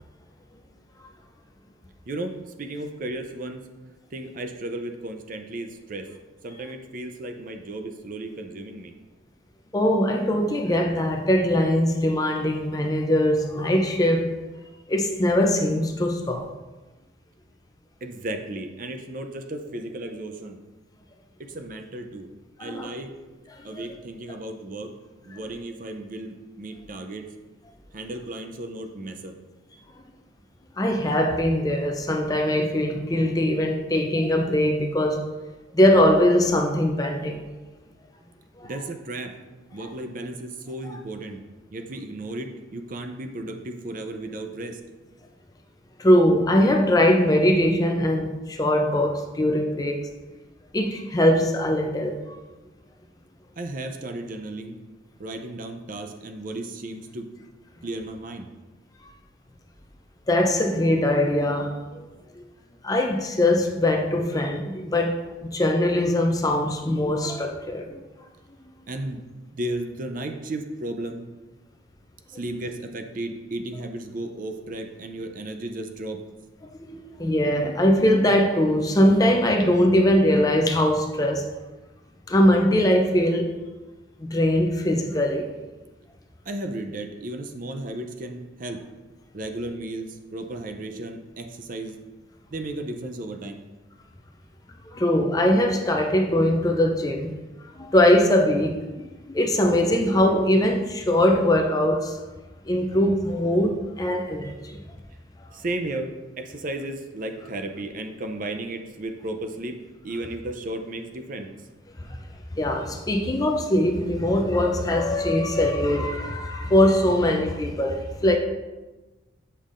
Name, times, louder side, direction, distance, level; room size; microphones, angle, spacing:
voice 1, 2.1-3.6 4.1-6.1 6.4-8.9 18.0-20.6 21.4-22.3 22.6-23.1 23.6-24.9 25.2-27.3 27.9-29.3 38.6-39.4 39.7-41.4 41.7-44.8 53.6-54.8 55.2-57.3 57.8-58.5 68.9-71.3 72.3-76.3 86.5-88.8 89.3-92.0 92.5-93.6 105.5-109.8 110.0-111.5, right 1 dB, 45° right, 0.5 m, -34 dB
voice 2, 9.7-14.3 14.9-16.5 22.6-22.9 23.6-23.9 30.8-35.3 35.7-37.4 38.6-38.7 46.0-50.1 50.7-52.4 60.3-62.1 62.8-68.0 76.9-81.5 82.3-83.6 84.2-85.5 94.9-97.4 97.8-98.8 99.3-102.2 102.6-104.8 112.1-112.2 112.6-118.4, left 1 dB, 20° left, 0.5 m, -21 dB
8.3 x 5.4 x 2.5 m
head